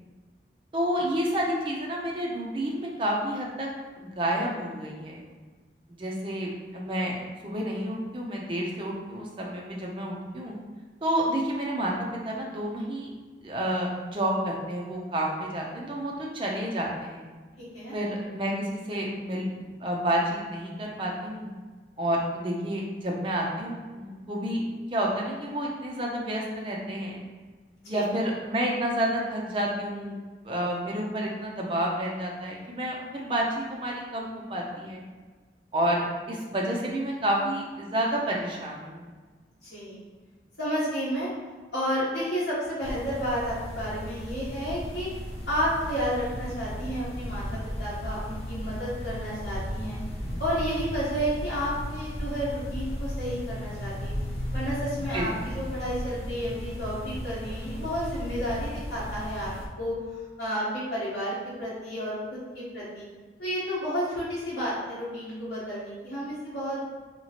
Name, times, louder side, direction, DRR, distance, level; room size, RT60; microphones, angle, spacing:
voice 1, 0.7-3.7 4.0-5.2 5.9-7.2 7.4-10.5 11.0-13.1 13.4-17.2 17.9-21.5 22.0-27.2 27.8-30.2 30.4-35.0 35.7-39.0 55.1-55.3, right 1 dB, 30° right, -2 dB, 0.5 m, -30 dB
voice 2, 39.6-40.0 40.6-41.3 41.7-45.1 45.5-50.0 50.4-54.1 54.5-59.5 59.8-60.0 60.4-63.1 63.4-66.8, equal, 70° left, -11 dB, 1.0 m, -31 dB
sound 1, 42.8-59.7, equal, 35° left, 0.5 m, -35 dB
3.0 x 2.8 x 2.8 m, 1.4 s
head